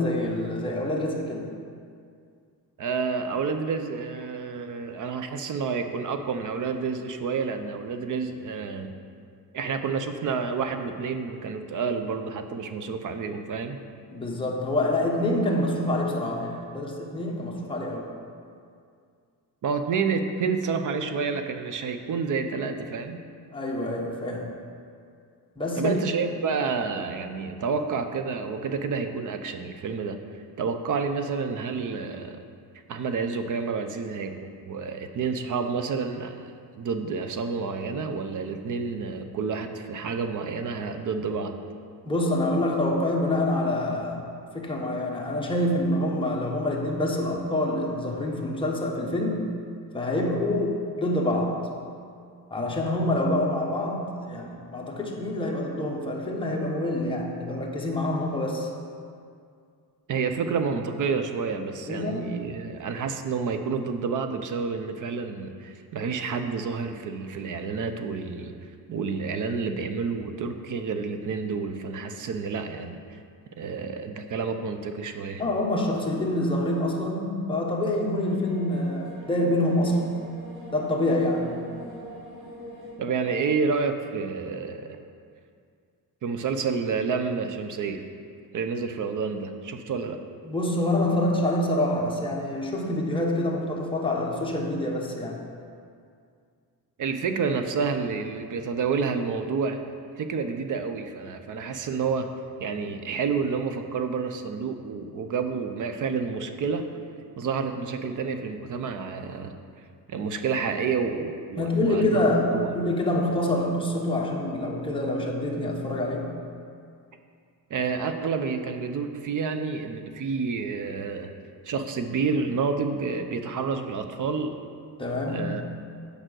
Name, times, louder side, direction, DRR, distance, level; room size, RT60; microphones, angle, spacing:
voice 1, 0.0-1.5 14.1-18.1 23.5-24.5 25.6-26.0 42.0-44.3 44.5-49.4 49.9-51.7 52.5-58.7 61.9-62.4 75.4-80.2 80.7-81.6 90.4-95.4 111.6-116.3 125.0-125.5, left 1 dB, 15° left, -2 dB, 1.1 m, -26 dB
voice 2, 2.8-8.9 9.5-13.8 19.6-23.2 25.8-30.2 30.6-32.4 32.9-36.4 36.8-41.5 60.1-68.5 68.9-73.2 73.6-75.4 83.0-85.1 86.2-88.0 88.5-90.2 97.0-99.8 100.2-102.3 102.6-106.8 107.4-109.5 110.1-112.7 117.7-121.4 121.6-124.6 125.3-125.6, right 5 dB, 55° right, 7 dB, 0.7 m, -29 dB
sound 1, 77.7-82.9, right 1 dB, 75° right, 2.4 m, -43 dB
9.0 x 5.0 x 6.3 m, 2.3 s
cardioid pair, 155°, 38 cm